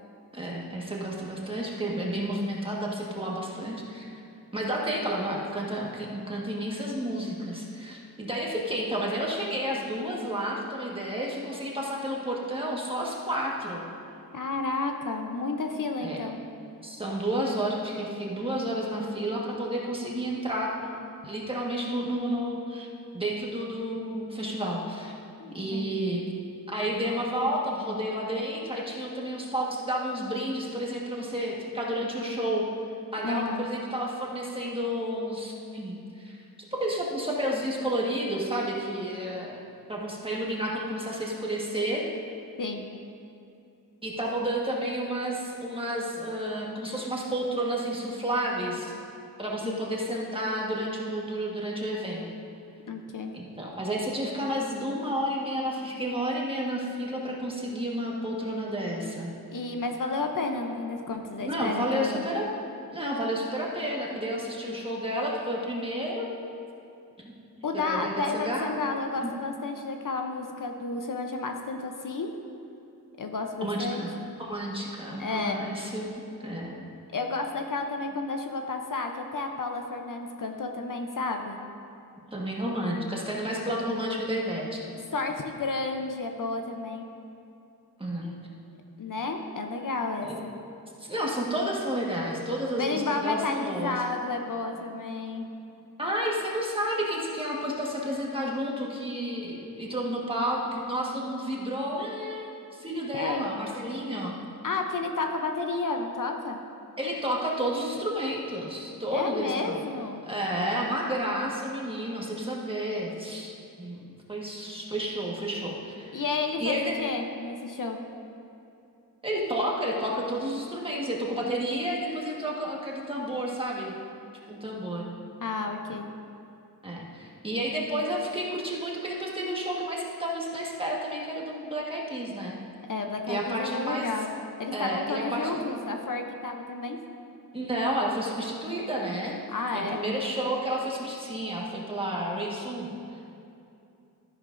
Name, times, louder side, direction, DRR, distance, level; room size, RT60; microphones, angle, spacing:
voice 1, 0.3-4.2 4.5-13.8 16.0-16.2 16.8-20.9 21.2-22.9 23.1-25.1 25.5-26.3 26.7-32.6 33.1-39.6 39.9-42.0 44.0-48.9 49.4-52.3 53.3-59.3 61.4-62.5 62.9-66.3 67.2-68.7 69.2-69.3 73.6-74.1 74.4-76.7 82.3-84.9 88.0-88.3 90.2-90.4 91.0-94.0 96.0-104.4 107.0-109.8 110.2-113.5 113.8-116.2 116.6-117.0 119.2-124.0 124.5-125.1 126.8-132.6 133.3-134.1 134.7-135.7 137.5-139.4 139.7-142.9, equal, 15° right, -3 dB, 1.4 m, -31 dB
voice 2, 14.3-16.4 25.4-26.1 33.2-33.6 42.6-42.9 49.6-49.8 52.9-53.3 59.5-62.2 67.6-72.3 73.2-74.0 75.2-75.6 77.1-81.6 85.1-87.1 89.0-90.5 92.8-95.5 103.1-103.5 104.6-106.6 109.1-110.2 116.1-118.0 125.4-126.1 132.9-134.3 134.6-137.0 139.5-140.0, left 3 dB, 60° left, 4 dB, 0.7 m, -31 dB
13.0 x 10.5 x 2.6 m, 2.7 s
wide cardioid pair, 125°, 36 cm